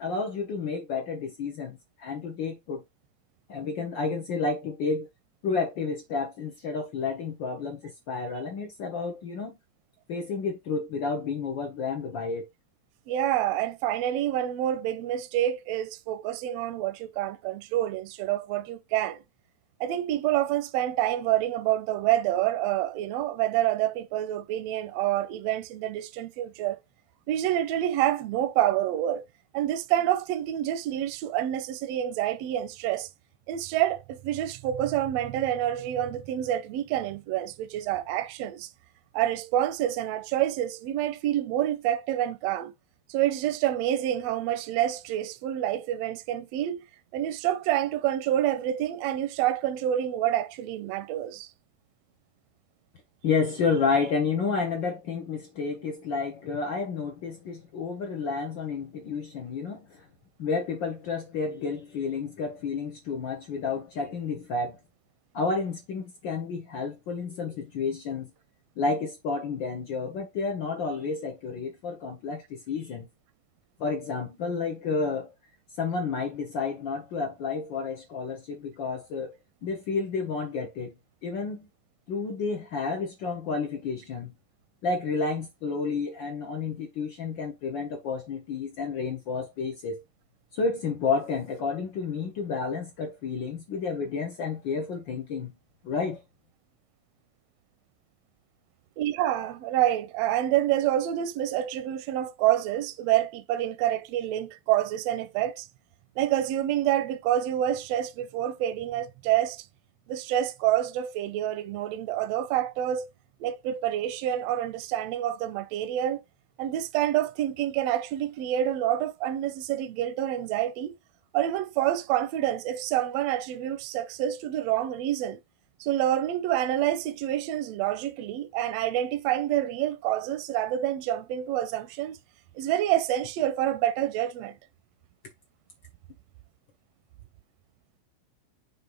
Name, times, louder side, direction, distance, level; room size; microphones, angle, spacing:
voice 1, 0.0-2.8 3.5-5.1 5.4-9.6 10.1-12.5 53.2-60.1 60.4-64.8 65.3-68.3 68.8-73.1 73.8-75.3 75.8-81.0 81.2-81.7 82.1-84.3 84.8-90.0 90.5-95.5 95.8-96.2, left 4 dB, 75° left, 1.0 m, -30 dB
voice 2, 13.1-19.2 19.8-26.8 27.3-29.3 29.5-33.1 33.5-38.7 39.1-42.7 43.1-46.8 47.1-51.5 99.0-105.7 106.2-109.6 110.1-113.1 113.4-116.2 116.6-120.9 121.3-125.4 125.8-132.2 132.5-134.6, right 12 dB, 80° right, 1.6 m, -27 dB
6.4 x 2.7 x 5.3 m
omnidirectional pair, 3.3 m